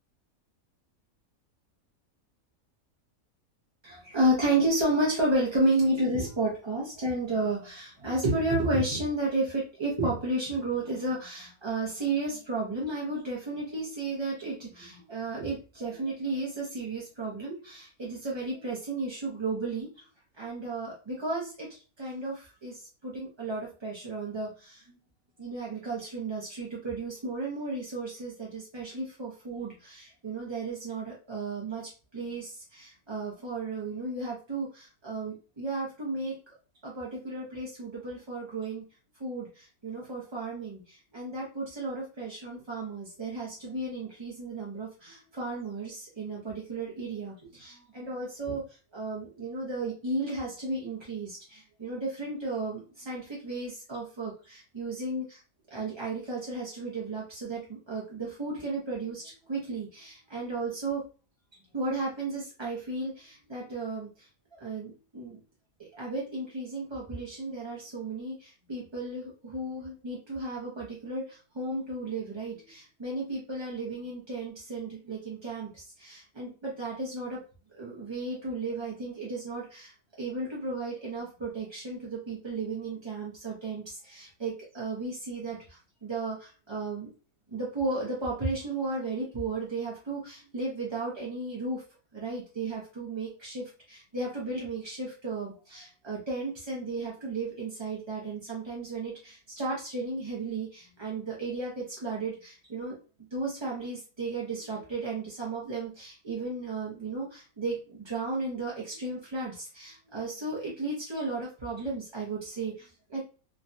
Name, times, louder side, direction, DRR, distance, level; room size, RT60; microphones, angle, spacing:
voice 1, 3.8-19.9 20.4-24.8 25.4-36.4 36.8-38.8 39.2-48.6 48.9-55.4 55.7-61.0 61.7-64.1 64.5-65.4 66.0-77.4 77.7-79.9 80.2-87.1 87.5-91.8 92.1-103.0 103.3-113.2, right 2 dB, 35° right, -5 dB, 0.4 m, -33 dB
3.3 x 2.2 x 2.6 m, 0.35 s
omnidirectional pair, 1.5 m